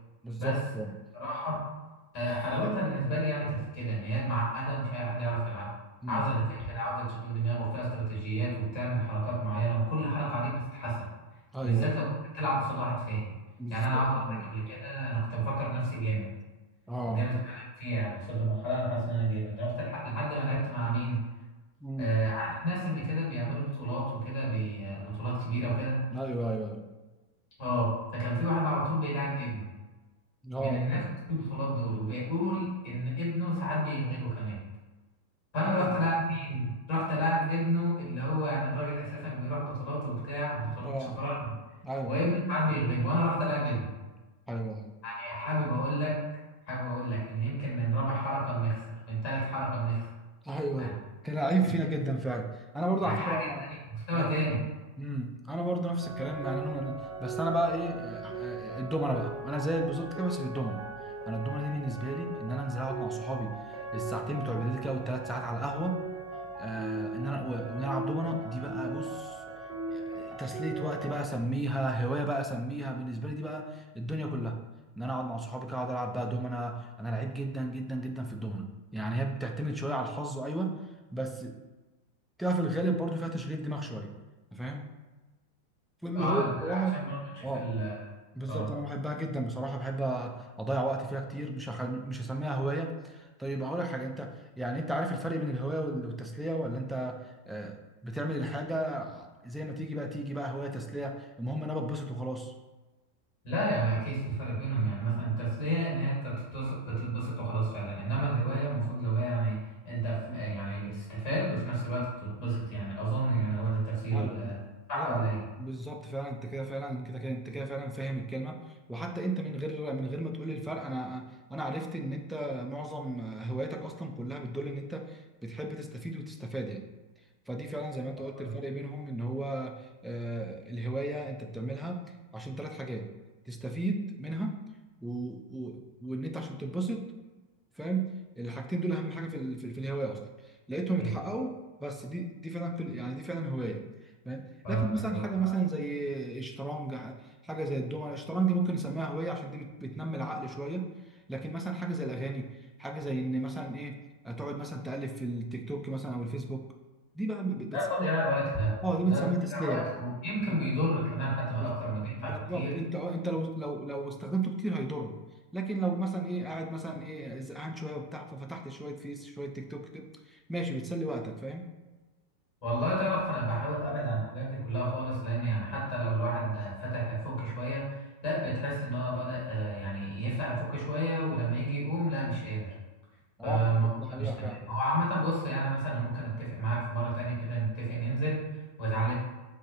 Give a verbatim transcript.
بالظبط. بس بصراحة آه، حلاوتها بالنسبة لي يعني كانت في كده، إن هي معقدة ومش أي حد يعرف يلعبها. مم. عاوزة ذكاء كده، عاوزة تشغيل دماغ، وفيها استراتيجيات، وبتعمل حركات معينة، وكل حركة عليك بتتحسب، ايوه. بالذات لو كنت بتلعب قصاد واحد فاهم. يعني أنا عاوز بالظبط. أقول لك قبل كده أنا كنت بفكر نفسي جامد، اه. وجامد فعلا فيها، يعني وصلت لمرحلة أنا حاسس إن أنا جامد. رحت لح- لحد ما لعبت مع مين؟ مم. آه عارف الناس اللي كده بيعملوا بطولات وكده، بي- بطولات كبيرة وكده. ايوه ايوه. اه، فكان في واحد على طول بيلاعب ابنه من اه. الناس في البطولات دول، وبيقول ان ابنه ساعات بيغلبه كمان. فانا رحت ايوه. العب مين؟ رحت العب ابنه، اللي هو يعني الراجل اساسا بيروح بطولات وبتاع، بطولات اه. شطرنج، ايوه وابنه ساعات بيغلبه، وانا رحت العب ابنه. ايوه. يعني حابب اقول لك حابب اقول لك ان يمكن من رابع حركه بنخسر، من ثالث حركه بنخسر. ايوه كان لعيب فينا جدا فعلا. انا برضه على فكره. حاجه تانية، مستوى تاني. امم انا برضه نفس الكلام يعني انا. بس انا بقى ايه، آه، آه، الدومنه بقى انا زيك بالظبط كده، بس في الدومنه. انا الدومنه دي بالنسبه لي ان انا انزل اقعد مع صحابي الساعتين بتوع بالليل كده والثلاث ساعات على القهوه. آه ان انا و- ونلعب دومنه دي بقى، بص، تسلية وقت بقى اسميها، هوايه بقى اسميها، بالنسبه لي دي بقى الدنيا كلها. ان انا اقعد مع صحابي كده اقعد العب بقى دومنه. انا لعيب جدا جدا جدا في الدومنه. يعني هي بتعتمد شويه على الحظ، ايوه، بس كده في الغالب برضو فيها تشغيل دماغ شويه. فاهم؟ واللي هو اه، عشان بصراحه. برضه نشوف اه. ال بالظبط انا اه بحبها جدا بصراحه، بحب اضيع وقت فيها كتير. مش هخ... مش هسميها هوايه. طيب هقول لك حاجه، انت يعني انت عارف الفرق بين الهوايه وال- والتسليه، ولا انت آه، بتعمل الحاجه زي ما تيجي بقى، تيجي بقى هوايه تسليه، المهم انا بتبسط وخلاص؟ لا، يعني اكيد في فرق بينهم. يعني مثلا التسليه ان انت بتتبسط بتتبسط وخلاص فعلا، انما الهوايه المفروض الهوايه يعني انت في يعني بتستفاد وفي نفس الوقت بتتبسط. يعني اظن يعني هو ده التفسير ايوه. ال- صح لا ولا ايه؟ بالظبط فعلا، انت كده فعلا كده كده انت كده فعلا فاهم الكلمه. وحتى انت من غير من غير ما تقول لي الفرق، انا انا عرفت ان انت معظم هواياتك اصلا كلها بتدل ان انت بتحب تستفيد وتستفاد يعني. فدي فعلا زي ما انت قلت الفرق بينهم، ان هو آه الهوايه انت بتعملها عشان ثلاث حاجات: تستفيد منها، و... و... وان انت عشان تتبسط. فاهم؟ الحاجتين دول اهم حاجه في ال... في, في الهوايه اصلا. لقيتهم ايوه. اتحققوا، بس دي دي فعلا كل- يعني دي فعلا هوايه. فاهم؟ اه، لكن مثلا حاجه بالظبط. مثلا زي الشطرنج، حاجه زي الدومنه، الشطرنج ممكن نسميها هوايه عشان دي بت- بتنمي العقل شويه. لكن مثلا حاجه زي الاغاني، حاجه زي ان مثلا ايه، تقعد مثلا تقلب في التيك توك مثلا او الفيسبوك، دي بقى بت- ده بتسميها. تضييع الوقت ده اه دي ده بتسميها تضييع تسليه وقت، بقى. ويمكن بيضر كمان حتى بقى بز- اكتر ما بينفع بالظبط. بكتير. انت اه انت لو لو لو استخدمته كتير هيضر. لكن لو مثلا ايه قاعد مثلا ايه زهقان شويه وبتاع، ففتحت شويه فيس شويه تيك توك كده، ماشي بتسلي وقتك. فاهم؟ والله تعرف انا بحاول ابعد عن الحاجات دي كلها خالص، لان يعني حتى لو الواحد فتح يفك شويه، لا بتحس ان هو بدأ آه، يعني يفتح يفك شويه، ولما يجي يقوم لا مش قادر. اه بالظبط دي فالموضوع حقيقه مش تمام. فعلا. هو عامة بص، يعني أنا مثلا ممكن أتفق معاك في مرة تانية كده، نتفق ننزل وأتعلم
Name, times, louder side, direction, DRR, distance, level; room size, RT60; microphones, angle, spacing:
voice 1, 0.2-0.9 6.0-6.2 11.5-11.9 13.6-14.4 16.9-17.2 21.8-22.2 26.1-26.8 30.4-31.0 35.8-36.0 40.8-41.2 41.8-42.2 44.5-44.9 50.4-51.0 51.2-53.6 54.1-54.3 55.0-60.8 61.3-63.5 63.9-66.0 66.6-69.4 69.9-74.6 75.0-80.8 81.1-81.6 82.4-84.1 84.5-84.9 86.0-87.0 87.4-87.7 88.3-97.7 98.0-102.5 114.1-114.6 114.9-115.2 115.6-126.9 127.5-133.1 133.5-134.6 135.0-137.1 137.8-138.1 138.4-143.9 144.3-147.2 147.4-150.9 151.3-152.5 152.8-154.0 154.2-156.7 157.1-158.1 158.8-159.9 160.5-160.6 161.6-161.7 162.2-165.2 165.5-171.7 183.4-183.7 184.0-184.7, right 2 dB, 5° right, 1 dB, 0.3 m, -34 dB
voice 2, 1.1-1.6 2.1-5.7 6.1-11.1 11.6-12.0 12.3-13.3 13.7-14.2 14.5-16.3 17.0-21.2 22.0-26.0 27.6-29.7 30.6-34.6 35.5-41.6 42.0-43.9 45.0-46.1 46.7-48.8 49.1-50.1 50.8-50.9 53.0-53.5 53.9-54.6 86.1-88.0 88.5-88.7 103.4-109.6 109.8-114.6 114.9-115.4 128.4-128.5 141.0-141.1 144.6-145.5 157.7-158.7 159.0-159.2 159.5-162.8 172.6-178.0 178.2-182.7 183.4-189.2, right 1 dB, 45° left, -6 dB, 1.2 m, -31 dB
sound 1, 56.0-71.2, right 3 dB, 35° right, 0.7 m, -39 dB
2.9 x 2.2 x 2.5 m, 1.2 s
figure-of-eight pair, 90°, 0 cm